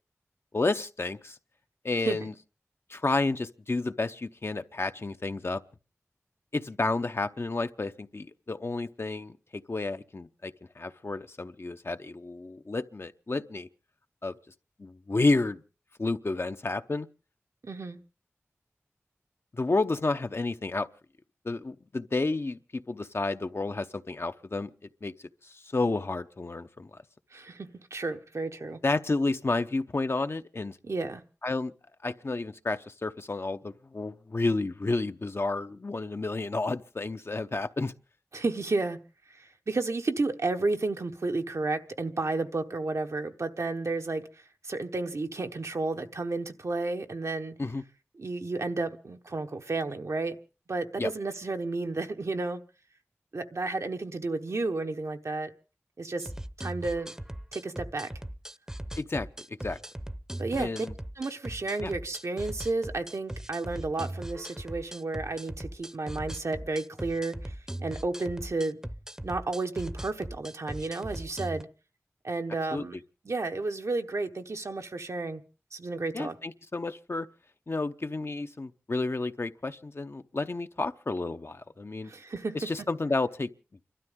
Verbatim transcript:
Well, this stinks, and try and just do the best you can at patching things up. It's bound to happen in life, but I think the the only thing takeaway I can I can have for it as somebody who has had a litma litany of just weird fluke events happen, Mhm. the world does not have anything out for you. The the day you people decide the world has something out for them, it makes it so hard to learn from lessons. True, very true. That's at least my viewpoint on it, and Yeah. I don't I cannot even scratch the surface on all the r really, really bizarre one in a million odd things that have happened. Yeah. Because you could do everything completely correct and buy the book or whatever, but then there's, like, certain things that you can't control that come into play, and then Mhm. you you end up, quote, unquote, "failing," right? But that Yep. doesn't necessarily mean that, you know, that that had anything to do with you or anything like that. It's just time to take a step back. Exactly, exactly. But yeah, thank And you so much for sharing yeah. your experiences. I think I learned a lot from this situation where I need to keep my mindset very clear and open to not always being perfect all the time, you know, as you said. And um, Absolutely. yeah, it was really great. Thank you so much for sharing. This has been a great Yeah, talk. thank you so much for, you know, giving me some really, really great questions and letting me talk for a little while. I mean, it's just something that'll take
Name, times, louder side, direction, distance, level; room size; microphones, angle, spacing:
voice 1, 0.5-1.4 1.8-2.3 2.9-5.6 6.5-13.7 14.2-14.3 14.8-15.6 16.0-17.1 19.5-20.9 21.4-24.7 25.0-25.1 25.4-27.0 28.8-30.8 31.4-31.7 32.0-37.9 47.6-47.8 51.0-51.1 59.0-59.8 60.6-60.9 61.8-61.9 72.7-72.8 76.1-77.3 77.7-82.1 82.5-83.5, left 3 dB, 55° left, 0.7 m, -31 dB
voice 2, 17.6-18.0 27.3-28.8 30.8-31.2 38.3-39.0 39.3-44.3 44.6-47.5 48.2-50.4 50.7-52.6 53.3-55.5 56.0-56.3 56.6-57.1 57.5-58.1 60.4-60.7 61.2-68.8 69.2-71.7 72.2-72.9 73.2-75.4 75.7-76.4 82.0-82.6, right 3 dB, 80° right, 1.1 m, -32 dB
sound 1, 56.2-71.6, right 1 dB, 10° right, 0.7 m, -39 dB
29.5 x 12.5 x 3.7 m
wide cardioid pair, 60°, 5 cm